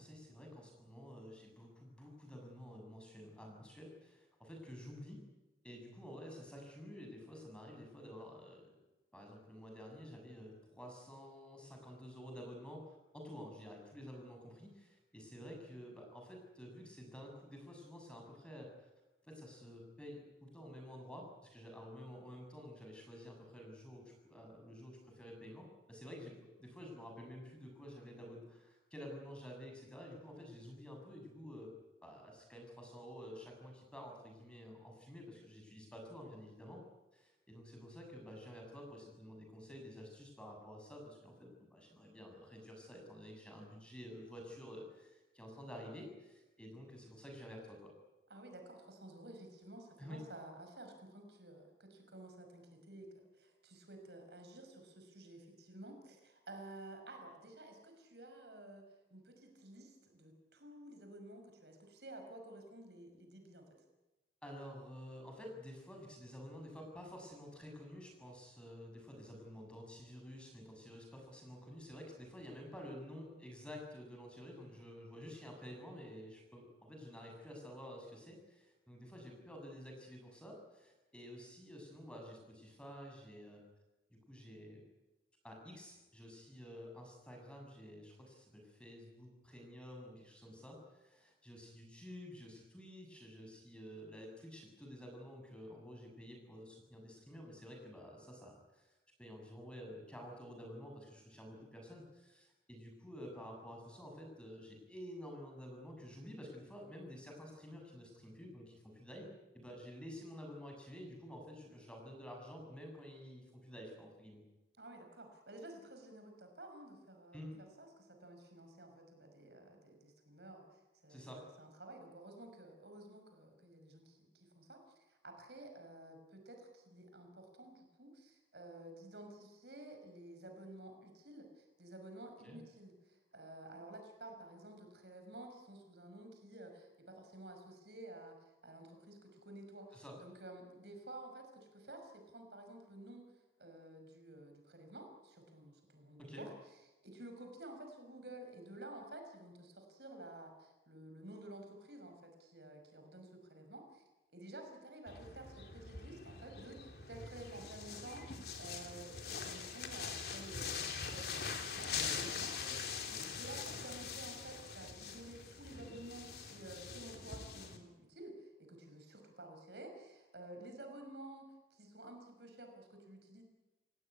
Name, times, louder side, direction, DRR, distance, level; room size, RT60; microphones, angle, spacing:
voice 1, 0.0-5.2 5.6-8.8 9.1-18.9 19.2-26.3 26.6-31.7 32.0-36.8 37.1-47.9 50.0-50.2 64.4-83.6 84.3-84.8 85.4-98.9 99.2-109.3 109.5-114.4 117.3-117.6 121.1-121.4 132.4-132.6 139.9-140.2 146.2-146.5 161.9-162.8 163.1-163.3, equal, 5° left, 1 dB, 7.2 m, -51 dB
voice 2, 48.3-63.7 114.8-117.4 117.8-124.8 125.1-138.4 138.6-143.3 143.6-146.5 147.0-154.0 154.3-162.5 163.2-173.4, right 1 dB, 75° right, 5 dB, 5.8 m, -52 dB
sound 1, 155.1-167.8, left 6 dB, 60° left, 3.4 m, -43 dB
29.0 x 17.5 x 9.7 m, 1.1 s
head